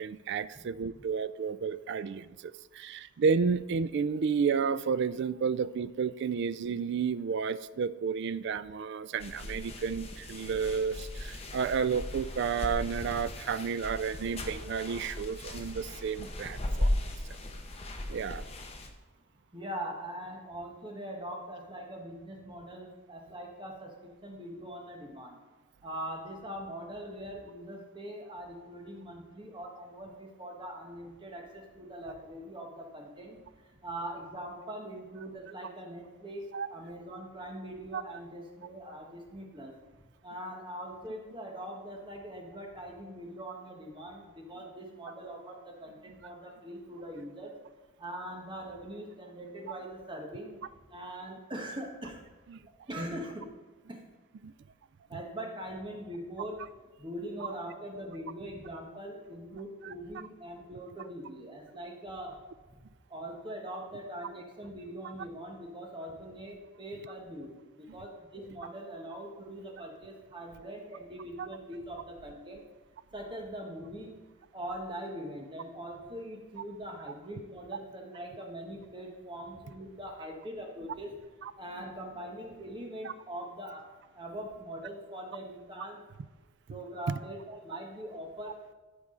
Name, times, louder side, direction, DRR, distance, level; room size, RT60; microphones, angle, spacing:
voice 1, 0.0-16.9 18.1-18.4 36.5-36.7 37.9-38.0 52.5-52.6 54.4-54.5 59.8-59.9 71.4-71.5 81.4-81.5 83.0-83.1 87.1-87.2, right 6 dB, 55° right, 16 dB, 0.3 m, -31 dB
sound 1, 9.2-18.9, left 1 dB, 30° left, 0.9 m, -37 dB
voice 2, 19.5-25.4 25.8-47.5 48.0-50.6 50.9-52.2 52.9-53.5 53.9-54.0 55.1-56.6 57.0-62.4 63.1-72.6 73.1-74.1 74.5-81.2 81.6-83.9 84.1-86.0 86.7-88.6, right 1 dB, 20° right, 1 dB, 1.2 m, -42 dB
13.5 x 4.8 x 3.7 m, 1.3 s
head